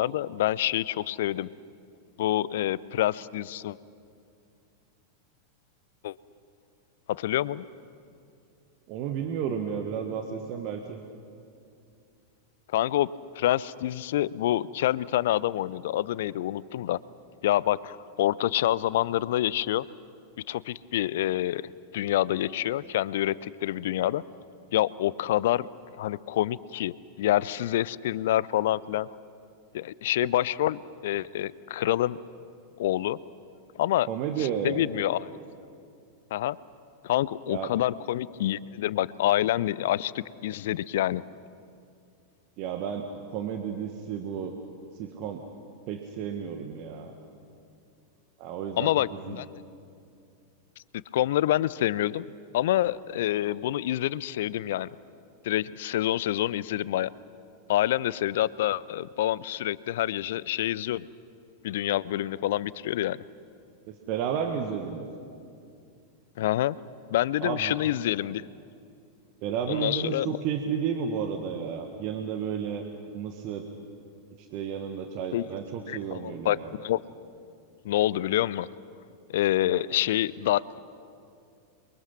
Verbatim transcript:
da ben şeyi çok sevdim. Bu e, Prens dizisi. Hatırlıyor musun? Onu bilmiyorum ya. Biraz bahsetsen belki. Kanka o Prens dizisi bu kel bir tane adam oynuyordu. Adı neydi unuttum da. Ya bak Orta Çağ zamanlarında geçiyor. Ütopik bir e, dünyada geçiyor. Kendi ürettikleri bir dünyada. Ya o kadar hani komik ki. Yersiz espriler falan filan. Ya, şey başrol e, e, kralın oğlu. Ama Komedi. ne bilmiyor. Aha. Kanka o Ya, kadar komik ki yemin bak ailemle açtık izledik yani. ya ben komedi dizisi bu sitcom pek sevmiyorum ya. Ha, o yüzden Ama bak pek ben uzun. de sitcomları ben de sevmiyordum. Ama e, bunu izledim sevdim yani. Direkt sezon sezon izledim baya. Ailem de sevdi hatta e, babam sürekli her gece şey izliyordu. Bir dünya bölümünü falan bitiriyordu yani. Siz beraber mi izlediniz? Aha. Ben dedim şunu Abi izleyelim diye. beraber Ondan izlemesi sonra çok keyifli değil mi bu arada ya? Yanında böyle mısır, işte yanında çay. Ben çok seviyorum öyle bak ya. ne ne oldu biliyor musun? Ee, şey daha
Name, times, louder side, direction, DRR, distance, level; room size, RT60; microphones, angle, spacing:
voice 1, 0.0-1.5 2.2-3.8 6.0-6.2 7.1-7.6 12.7-13.1 13.4-17.0 17.4-19.9 20.5-24.2 24.7-25.7 26.0-29.1 29.7-32.2 32.8-33.2 33.8-34.1 34.4-35.3 36.3-36.6 37.0-41.2 48.8-49.5 51.1-52.2 52.5-54.9 55.4-57.1 57.7-61.0 61.6-63.2 66.4-66.8 67.1-68.5 69.7-70.3 75.3-75.4 75.9-77.0 77.8-78.7 79.3-80.8, left 13 dB, 55° left, 21 dB, 0.5 m, -27 dB
voice 2, 8.9-11.0 34.1-34.8 37.5-37.7 42.6-43.0 43.3-44.6 44.9-45.4 45.9-47.2 48.4-49.4 63.9-65.0 67.4-67.7 69.4-72.9 73.1-73.7 74.4-76.7 79.7-79.8, right 7 dB, 45° right, 5 dB, 1.5 m, -32 dB
28.5 x 23.0 x 6.1 m, 2.5 s
figure-of-eight pair, 90°, 0 cm